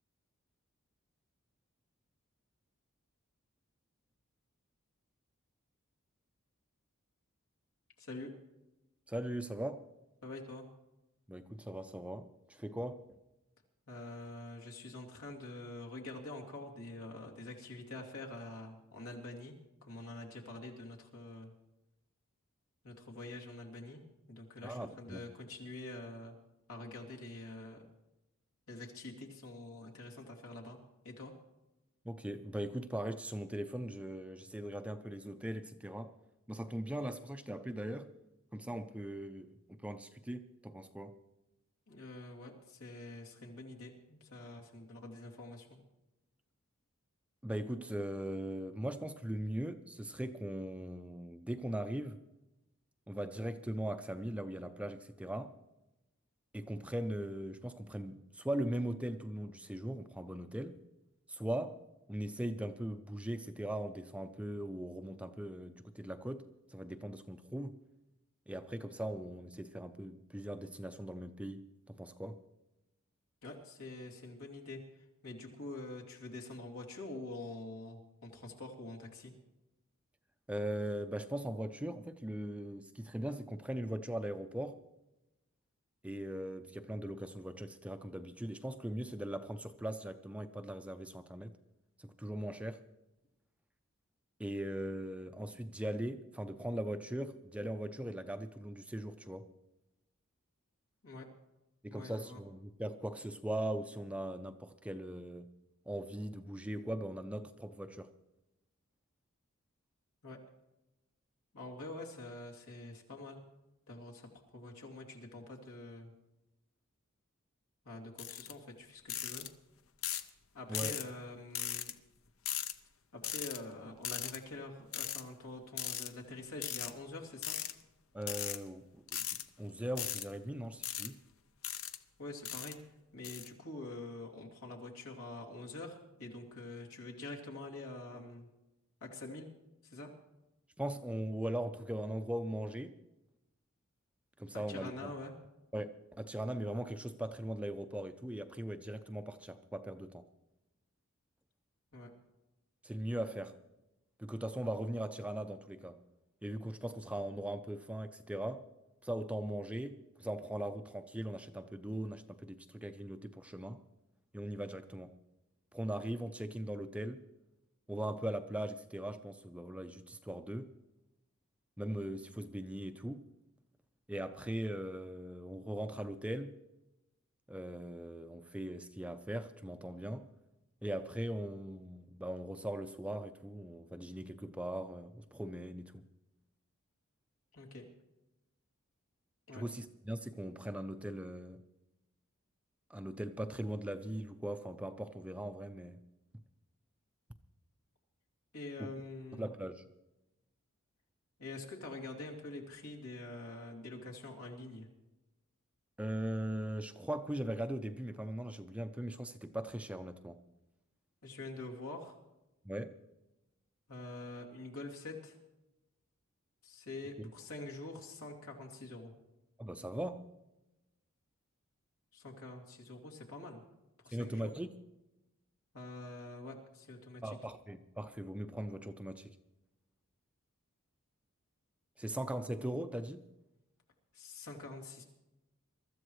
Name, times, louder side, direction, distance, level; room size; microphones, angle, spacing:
voice 1, 8.0-8.3 10.2-10.7 13.9-19.5 19.8-21.5 22.8-24.0 24.3-26.3 26.7-27.8 28.7-30.8 31.0-31.3 41.9-45.8 73.4-74.8 75.2-79.3 101.0-101.3 101.9-102.4 110.2-110.4 111.5-113.4 113.9-116.1 117.8-119.5 120.5-121.9 123.1-127.6 132.2-132.8 133.1-138.5 139.0-139.5 139.8-140.1 144.5-145.3 151.9-152.1 187.5-187.9 189.5-189.6 198.5-199.5 201.4-204.9 211.2-212.1 213.9-215.4 216.6-219.1 222.1-223.6 224.0-224.5 225.7-227.4 234.1-235.0, left 2 dB, 85° left, 2.8 m, -46 dB
voice 2, 9.1-9.9 11.3-13.0 24.6-25.2 32.0-36.2 36.5-38.1 38.5-41.2 47.4-52.2 53.1-55.5 56.5-60.8 61.3-61.8 62.1-67.8 68.5-72.4 80.5-84.8 86.0-91.5 92.0-92.8 94.4-99.5 101.8-105.5 105.9-108.1 120.7-121.0 128.1-131.2 140.8-143.0 144.4-145.1 145.7-150.2 152.8-153.6 154.2-156.0 156.4-158.7 159.0-163.8 164.3-165.2 165.7-167.2 167.9-170.7 171.8-173.3 174.1-176.6 177.5-180.3 180.8-186.0 189.5-191.6 192.9-196.0 198.8-198.9 199.3-199.8 206.0-210.4 212.6-213.0 217.2-217.3 219.6-220.2 224.1-224.7 227.2-229.4 232.0-233.3, right 1 dB, 5° right, 0.5 m, -40 dB
sound 1, 118.2-118.5 119.1-119.5 120.0-120.3 120.7-121.0 121.5-121.9 122.5-122.7 123.2-123.6 124.0-124.4 124.9-125.2 125.8-126.1 126.6-126.9 127.4-127.7 128.2-128.6 129.1-129.4 130.0-130.3 130.8-131.1 131.6-132.0 132.5-132.7 133.2-133.5, left 11 dB, 70° left, 0.7 m, -38 dB
23.0 x 13.5 x 3.2 m
head